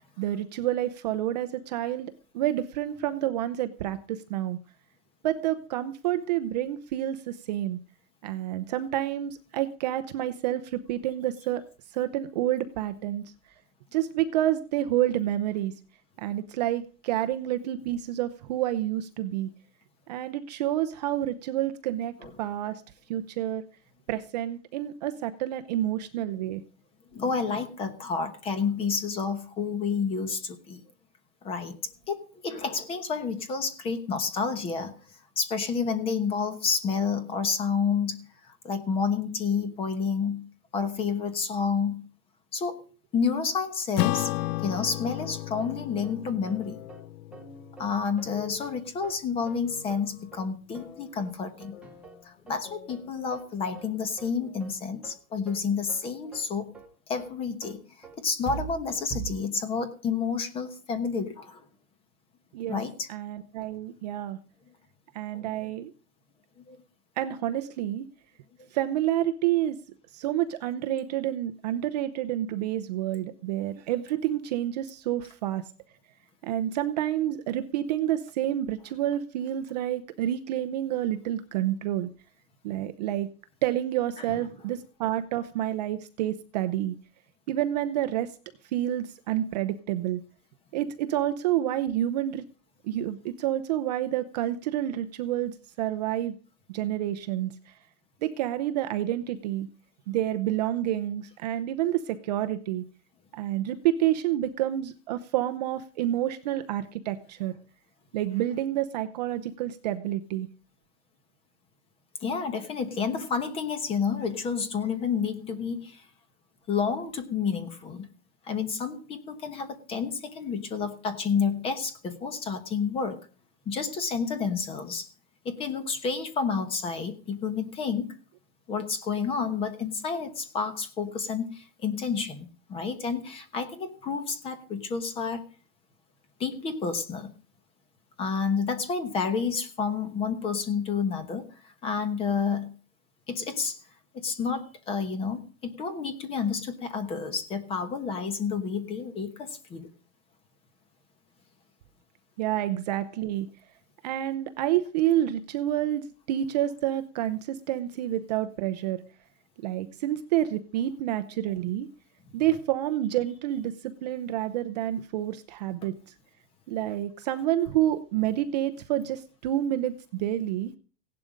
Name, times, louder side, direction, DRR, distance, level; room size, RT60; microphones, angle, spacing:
voice 1, 0.2-4.6 5.2-7.8 8.2-11.6 11.9-13.3 13.9-15.7 16.2-19.5 20.1-22.1 22.4-22.8 23.1-23.6 24.1-26.6 62.5-62.8 63.1-64.4 65.1-65.9 67.2-68.1 68.7-69.8 70.1-75.6 76.4-82.1 82.6-83.3 83.6-86.9 87.5-88.3 88.7-90.2 90.7-92.4 92.8-96.3 96.7-97.8 98.2-99.7 100.1-102.8 103.3-107.5 108.1-110.5 152.4-153.5 154.0-159.0 159.6-161.9 162.3-165.9 166.7-170.7, right 12 dB, 30° right, 10 dB, 0.6 m, -29 dB
voice 2, 27.1-30.8 31.4-31.8 32.1-38.2 38.6-40.4 40.7-42.0 42.5-42.8 43.1-44.3 44.6-46.8 47.8-51.7 52.2-56.7 57.1-61.6 62.7-63.1 65.3-65.7 66.7-66.8 84.2-84.5 112.2-116.1 116.7-118.1 118.4-123.2 123.7-125.1 125.4-128.2 128.7-135.4 136.4-137.3 138.2-142.7 143.3-143.8 144.1-149.9, left 5 dB, 15° left, 11 dB, 1.1 m, -30 dB
Acoustic guitar / Strum, 44.0-48.7, left 16 dB, 90° left, 0.6 m, -33 dB
Vitage Pop Beat, 44.7-44.9 45.2-45.3 45.6-45.7 46.0-46.1 46.5-46.6 46.9-47.0 47.3-47.4 47.8-47.9 48.2-48.3 48.6-48.7 49.0-49.1 49.5-49.6 49.9-50.0 50.3-50.4 50.7-50.9 51.2-51.3 51.6-52.1 52.5-52.6 52.9-53.0 53.3-53.4 53.7-53.9 54.2-54.3 54.6-54.7 55.0-55.1 55.5-55.6 55.9-56.0 56.3-56.4 56.7-56.9 57.2-57.3 57.6-57.7 58.0-58.1 58.4-59.3, right 8 dB, 5° right, 2.2 m, -42 dB
sound 1, 46.4-47.8 48.3-48.8 49.6-51.3 51.7-53.3 53.5-55.7 56.0-57.5, left 7 dB, 70° left, 3.7 m, -49 dB
16.5 x 11.5 x 5.1 m, 0.38 s
supercardioid pair, 175°, 41 cm